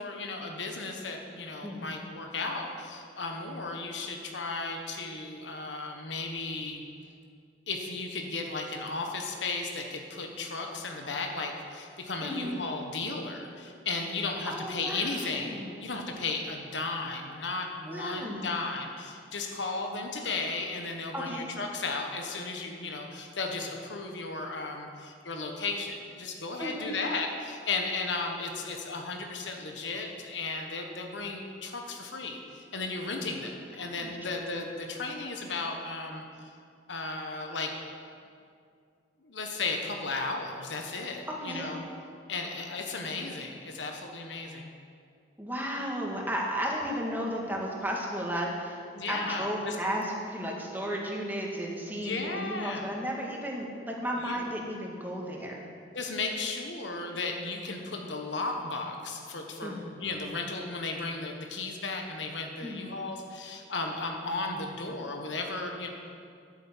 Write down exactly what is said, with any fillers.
For, you know, a business that, you know, Mhm. might work out, um, more, you should try to, uh, maybe if you could get, like, an office space that could put trucks in the back, like, become a Mhm. U-Haul dealer, and you don't have to Oh, pay anything. wow. You don't have to pay a dime, not one Wow. dime. Just call them today, and then they'll bring your Okay. trucks out as soon as you you know, they'll just approve your, um, your location. Just go ahead, do Okay. that, and and, um, it's it's a hundred percent legit, and they'll they'll bring trucks for free, and then you're renting them, and then the the the training is about, um, uh, like let's say a couple of hours, that's it, you know, Okay. and i it's amazing. It's absolutely amazing. Wow, I I didn't even know that that was possible. I I've Yeah, drove this past, you know, like, storage units and seen different U-Hauls, but Yeah. I never even like, my mind You didn't even go there. Just make sure that you can put the lockbox for for, Mhm. you know, the rental when they bring the the keys back, when they rent the Mhm. U-Hauls, um um, on the door, whatever, you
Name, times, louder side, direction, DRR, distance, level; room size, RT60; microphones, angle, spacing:
voice 1, 0.0-6.8 7.7-36.5 36.9-37.7 39.2-41.8 42.3-44.7 48.9-49.8 51.9-52.9 54.2-54.5 55.9-65.9, left 3 dB, 85° left, 2 dB, 1.3 m, -35 dB
voice 2, 1.6-2.0 12.2-12.6 14.5-15.8 17.9-18.5 21.1-21.5 26.6-27.0 33.4-33.5 33.8-34.2 41.3-41.8 45.4-48.8 49.1-55.7 59.6-59.9 62.6-62.9, equal, 10° right, -1 dB, 1.9 m, -34 dB
10.5 x 9.0 x 7.3 m, 2.3 s
head